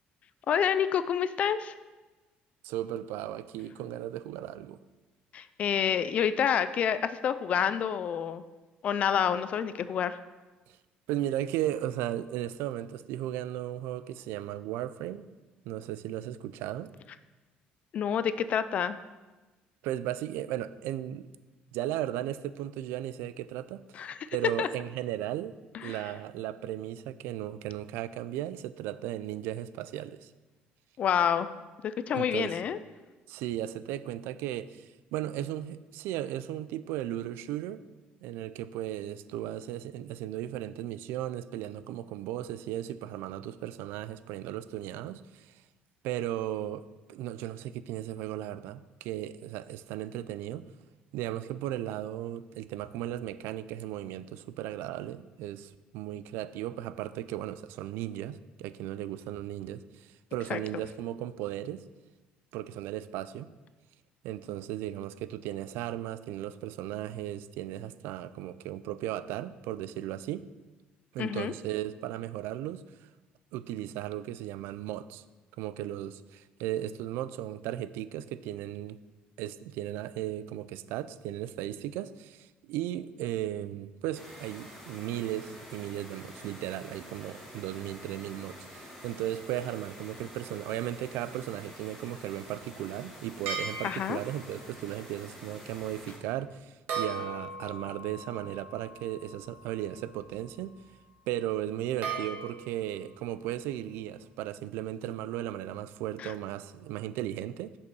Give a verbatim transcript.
Hola Nico, ¿cómo estás? Súper pavo, aquí con ganas de jugar algo. Eh, ¿y ahorita qué has estado jugando o, o nada o no sabes ni qué jugar? Pues mira que, o sea, en este momento estoy jugando un juego que se llama Warframe. No sé si lo has escuchado. No, ¿de qué trata? Pues básicamente, bueno, en, ya la verdad en este punto yo ya ni sé de qué trata, pero en general la, la premisa que, no, que nunca va a cambiar se trata de ninjas espaciales. Wow, se escucha muy bien, Entonces, ¿eh? sí, hacete de cuenta que, bueno, es un, sí, es un tipo de looter shooter en el que pues tú vas haci- haciendo diferentes misiones, peleando como con voces y eso, y pues armando a tus personajes, poniéndolos tuneados. Pero no, yo no sé qué tiene ese juego, la verdad, que o sea, es tan entretenido. Digamos que por el lado, el tema como de las mecánicas, el movimiento es súper agradable, es muy creativo, pues aparte de que, bueno, o sea, son ninjas, que a quien no le gustan los ninjas, pero son Exacto. ninjas como con poderes, porque son del espacio. Entonces, digamos que tú tienes armas, tienes los personajes, tienes hasta como que un propio avatar, por decirlo así. Ujú. Entonces, para mejorarlos, utilizas algo que se llaman mods. Como que los, eh, estos mods son tarjeticas que tienen, es- tienen ah, eh, como que stats, tienen estadísticas. Y eh, pues hay miles y miles de mods, literal, hay como dos mil tres mil mods. Entonces puedes armar como que el personaje, obviamente cada personaje tiene como que algo en particular y poderes en particulares, Ajá. entonces pues tú los empiezas como que a modificar y a armar de esa manera para que esas habilidades se potencien, pero es muy divertido porque como puedes seguir guías para simplemente armarlo de la manera más fuerte o más, más inteligente,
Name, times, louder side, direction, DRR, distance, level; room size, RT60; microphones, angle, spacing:
voice 1, 0.5-1.7 5.3-8.4 8.8-10.2 17.9-19.0 23.9-24.3 24.6-24.7 25.7-26.0 31.0-31.5 31.8-32.8 60.5-60.6 71.2-71.5 93.8-94.2 106.2-106.3, left 8 dB, 40° left, 13 dB, 0.3 m, -28 dB
voice 2, 2.6-4.8 11.1-15.3 15.7-16.9 19.8-21.3 21.7-23.8 24.3-30.3 32.1-32.6 33.3-37.8 38.2-45.5 46.0-50.7 51.1-61.9 62.5-63.5 64.2-70.4 71.1-72.8 73.5-75.2 75.6-79.0 79.4-100.8 101.3-107.7, right 12 dB, 85° right, 15 dB, 0.4 m, -36 dB
sound 1, 84.2-96.2, equal, 5° left, 1.8 m, -48 dB
sound 2, 93.5-94.5 96.9-100.0 102.0-102.9, right 4 dB, 65° right, 2.1 m, -38 dB
6.7 x 5.4 x 6.2 m, 1.2 s
cardioid pair, 170°, 4 cm